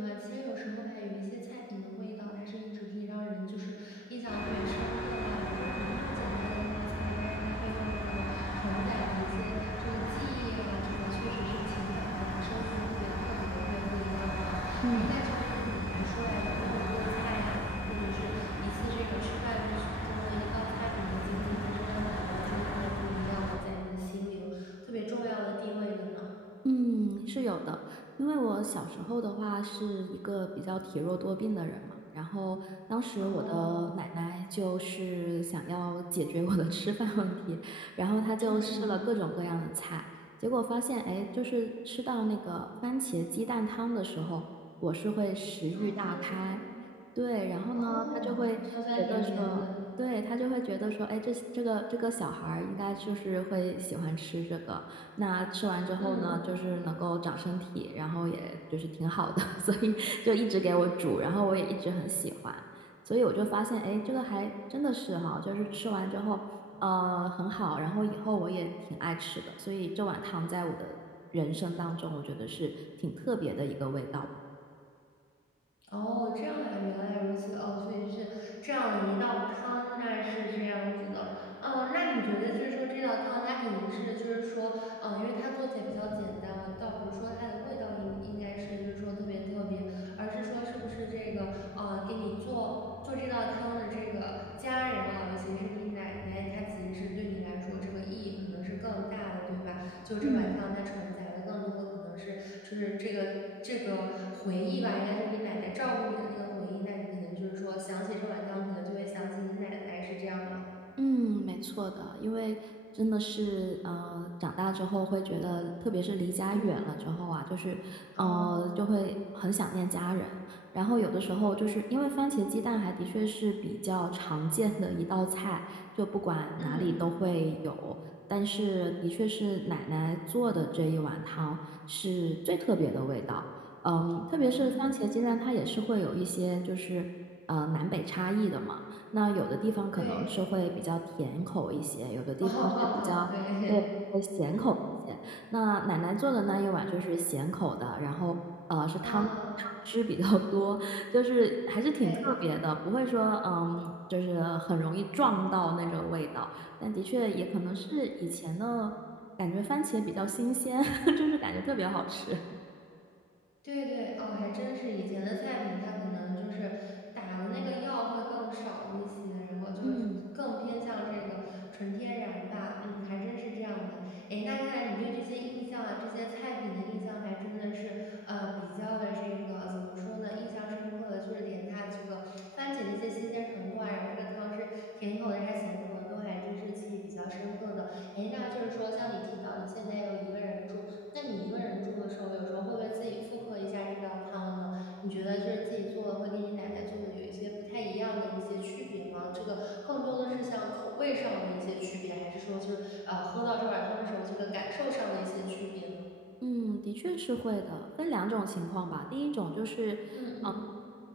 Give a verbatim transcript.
呃，其实有时候吧，有一些菜品的味道，它是一直可以让人就是印象特别深刻的。比如说可能很简单的一个菜，但是它背后的这个承载的一些这个记忆啊，这个确实是情感的，生活特别特别特别不一样的。嗯，嗯。在这个里来说呀，有很多菜呀，或者是一次这个吃饭的中的一道菜品的经历，它真的和很多经历不一样的，在你的心里有特别重要的地位的呢。嗯，是有的。因为我小时候的话是一个比较体弱多病的人嘛，然后当时我的哦，奶奶就是想要解决我的吃饭问题，然后她就试了各种各样的菜，结果发现，哎，就是吃到那个番茄鸡蛋汤的时候，我是会食欲大开，对，然后呢，她就会哦，酸酸觉得甜甜说，的。对，她就会觉得说，哎，这这个这个小孩儿应该就是会喜欢吃这个，那吃完之后呢，就嗯，是能够长身体，然后也就是挺好的，所以就一直给我煮，然后我也一直很喜欢，所以我就发现，哎，这个还真的是哈，就是吃完之后，呃，很好，然后以后我也挺爱吃的，所以这碗汤在我的人生当中，我觉得是挺特别的一个味道吧。哦，这样啊，原来如此，哦，所以是这样的一道汤，那是这样子的。呃，那你觉得就是说这道汤它肯定是就是说，呃，因为它做起来比较简单嘛，倒不是说它的味道应应该是就是说特别特别，而是说是不是这个呃给你做做这道汤的这个家人啊，尤其是你奶奶，她其实是对你来说这个意义可能是更大的，对吧？就这碗汤它承载的更多的可能是就是这个这个回忆吧，应该就是你奶奶照顾你的那个回忆，那你可能就是说想起这碗汤，可能就会想起你奶奶，是这样吗？嗯，没错的，因为真的是，呃，长大之后会觉得，特别是离家远了之后啊，就是，呃，就哦，会很想念家人。然后有的时候就是因为番茄鸡蛋还的确是比较常见的一道菜，就不管哪里都嗯，会有。但是的确是奶奶做的这一碗汤是最特别的味道。嗯，特别是番茄鸡蛋，它也是会有一些就是呃南北差异的嘛。那有的地方可能是对，会比较甜口一些，有的地方是比较对，对，会咸口一些。那奶奶做的那一碗就是咸口的，然后呃是汤汤啊，汁比较多，就是还是挺特别对，的，不会说嗯就是很容易撞到那种味道。但的确也可能是以前的感觉番茄比较新鲜，就是感觉特别好吃。对对，哦，还真是以前的菜品，它可能就是打的那个药会更少一些，然后就是嗯。更偏向这个纯天然吧，嗯，还真是这样的。诶，那看来你对这些印象啊，这些菜品的印象还真的是，呃，比较的这个怎么说呢，印象深刻的，就是连它这个番茄的一些新鲜程度啊，然后这个汤是甜口的还是咸口的，都还真是记忆比较深刻的。诶，那就是说像你提到你现在有一个人住，那你一个人住的时候，有时候会不会自己复刻一下这道汤呢？你觉得就是自己做的会跟你奶奶做的有一些不太一样的一些区别吗？这个更多的是像口味上的一些区别，还是说就是呃喝到这碗汤的时候这个感受上的一些区别呢？嗯，的确是会的，分两种情况吧。第一种就是，嗯嗯，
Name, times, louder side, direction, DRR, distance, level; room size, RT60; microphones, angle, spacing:
voice 1, 0.0-17.6 17.9-26.2 33.2-33.8 38.4-38.9 45.7-46.9 47.7-48.4 48.7-49.8 56.0-56.3 75.9-92.7 93.0-103.3 103.6-110.6 116.5-116.8 118.2-118.7 126.6-126.9 134.6-135.3 139.9-140.2 142.4-143.7 144.5-144.7 149.0-149.6 152.0-152.2 157.7-158.2 163.6-170.0 170.3-206.0 210.1-210.5, equal, 55° left, -4 dB, 2.0 m, -36 dB
sound 1, 4.3-23.5, equal, 35° left, 1.6 m, -36 dB
voice 2, 14.8-15.2 26.6-40.1 40.4-44.4 44.8-46.6 47.2-48.6 49.0-49.6 50.0-66.4 66.8-68.7 69.0-71.0 71.3-74.3 100.2-100.6 111.0-128.0 128.3-137.1 137.5-142.7 143.1-143.3 143.7-143.8 144.1-144.7 145.1-148.4 148.7-149.3 149.6-158.9 159.4-162.4 169.8-170.3 206.4-210.2 210.4-210.5, right 3 dB, 25° right, 7 dB, 0.3 m, -32 dB
sound 2, 85.9-100.8, left 1 dB, 85° left, 1.3 m, -51 dB
13.0 x 6.5 x 4.1 m, 2.5 s
head